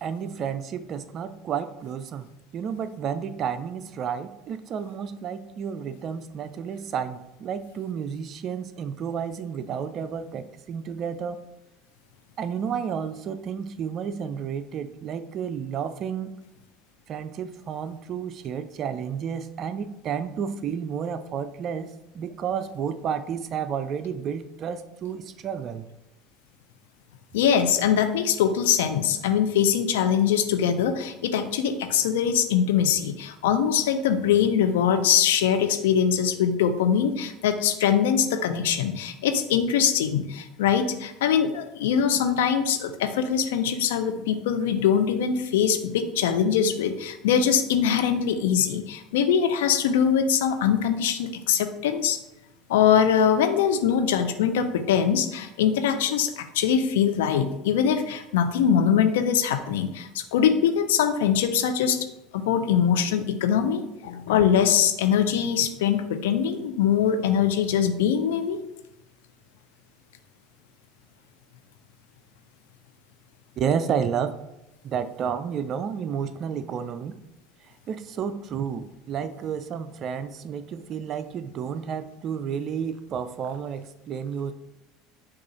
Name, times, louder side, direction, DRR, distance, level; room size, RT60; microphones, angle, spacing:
voice 1, 0.0-11.4 12.4-16.3 17.1-25.9 73.6-74.3 74.8-77.2 77.9-84.5, right 7 dB, 45° right, 11 dB, 0.3 m, -31 dB
voice 2, 27.3-52.2 52.7-62.0 62.3-68.6, left 8 dB, 70° left, 8 dB, 0.4 m, -22 dB
6.0 x 2.4 x 3.0 m, 0.93 s
figure-of-eight pair, 70°, 0 cm